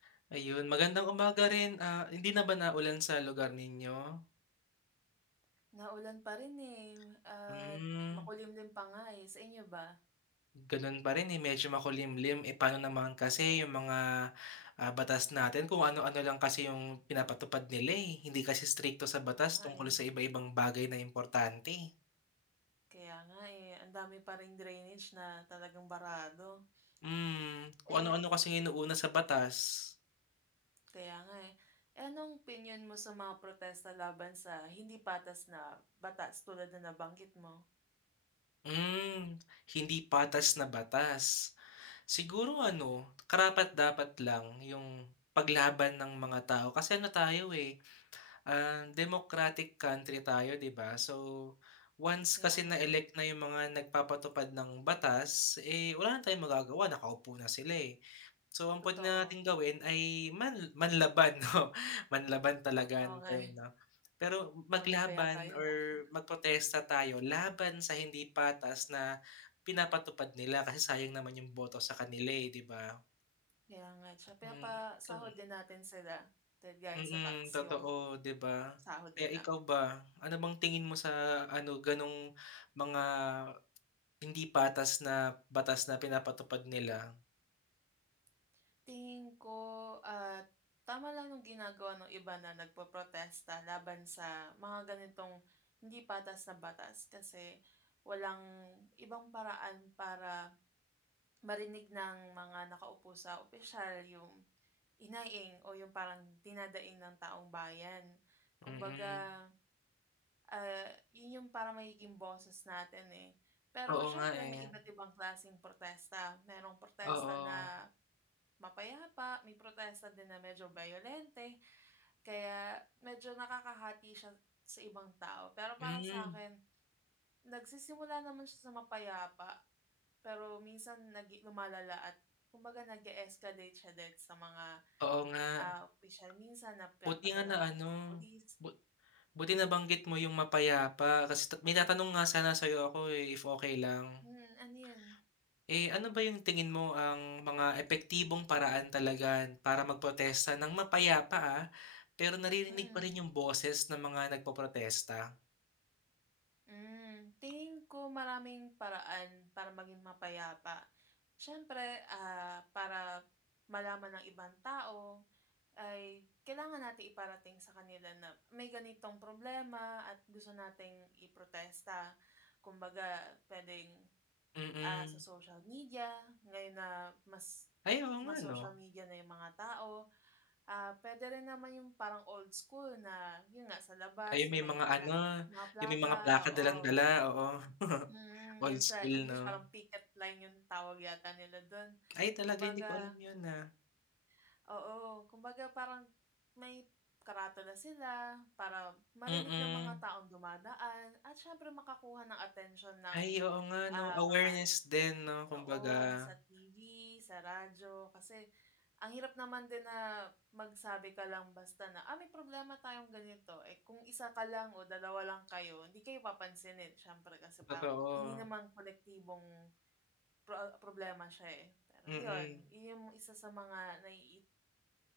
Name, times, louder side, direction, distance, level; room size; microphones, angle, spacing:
voice 1, 0.3-4.2 7.5-8.3 10.5-17.3 17.5-21.9 27.0-29.9 38.6-45.1 45.4-63.7 64.2-73.0 74.4-74.7 75.1-75.2 77.0-78.8 79.2-83.5 84.2-87.1 108.7-109.2 113.9-114.8 117.0-117.6 125.8-126.3 135.0-135.6 137.1-138.2 138.6-138.7 139.4-144.2 145.7-155.3 174.5-175.1 177.9-178.7 184.3-188.1 188.3-189.5 192.2-193.7 199.3-200.0 203.1-206.3 217.8-218.4 222.1-222.5, left 6 dB, 85° left, 0.4 m, -36 dB
voice 2, 5.7-7.8 8.1-10.0 19.2-20.0 22.9-26.9 27.9-28.1 30.9-37.6 52.4-53.0 59.0-59.3 63.0-63.5 64.7-65.9 73.7-76.3 76.6-77.9 78.9-79.5 88.9-90.4 90.9-100.6 101.4-104.4 105.0-109.5 110.5-113.3 113.7-117.9 118.6-124.4 124.7-126.6 127.4-129.5 130.2-132.1 132.5-135.0 135.5-137.7 138.1-138.4 144.2-145.2 152.7-153.2 156.7-161.1 161.4-163.2 163.7-165.2 165.8-174.1 174.8-177.6 178.2-185.1 185.5-186.9 188.1-193.2 194.3-196.1 196.6-196.8 197.3-203.3 203.9-204.6 205.5-219.7 220.5-224.4, right 2 dB, 15° right, 0.4 m, -49 dB
3.0 x 2.9 x 2.7 m
head